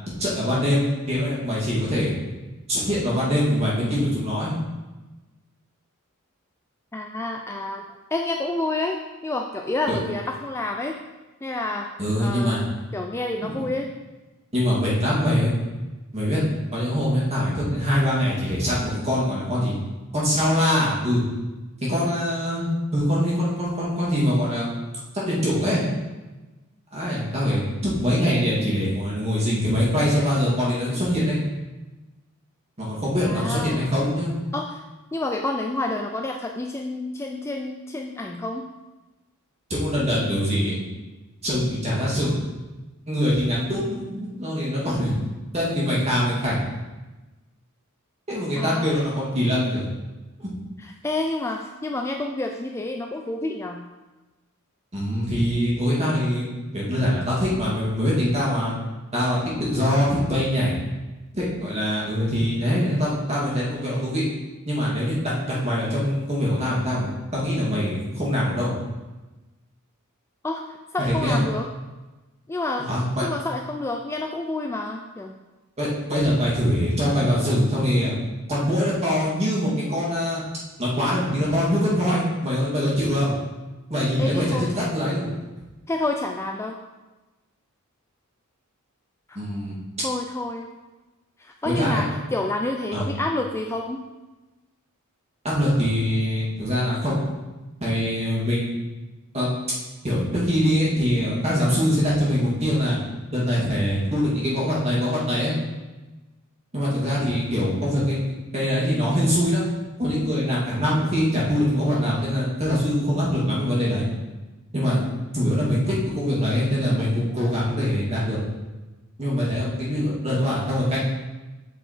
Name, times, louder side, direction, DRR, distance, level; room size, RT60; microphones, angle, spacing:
voice 1, 0.2-2.1 2.7-4.5 9.9-10.0 12.0-12.6 14.5-15.5 16.1-16.4 16.7-19.7 20.1-21.2 21.8-24.6 25.1-25.8 26.9-31.4 32.8-34.3 39.7-40.8 41.4-42.4 43.1-45.1 45.5-46.6 48.3-49.8 50.4-50.5 54.9-56.4 56.7-58.7 59.1-60.8 61.3-64.2 64.7-68.7 71.1-71.4 72.8-73.2 75.8-78.1 78.5-80.4 80.8-83.3 83.9-85.3 89.3-89.8 91.6-92.0 92.9-93.0 95.4-97.2 97.8-98.7 99.3-99.5 100.0-103.0 103.3-105.5 106.7-108.2 108.5-109.6 110.0-114.0 114.7-115.0 115.3-118.4 119.2-121.0, equal, 30° right, -6 dB, 2.3 m, -23 dB
voice 2, 6.9-11.0 11.4-11.9 12.2-14.0 33.3-33.8 34.5-34.8 35.1-38.7 42.0-42.4 48.6-48.9 50.8-53.8 70.4-71.7 72.5-75.4 84.2-84.7 85.9-86.8 89.3-89.4 90.0-90.7 91.4-94.0, left 2 dB, 10° left, 2 dB, 0.3 m, -29 dB
7.7 x 4.7 x 4.4 m, 1.1 s
head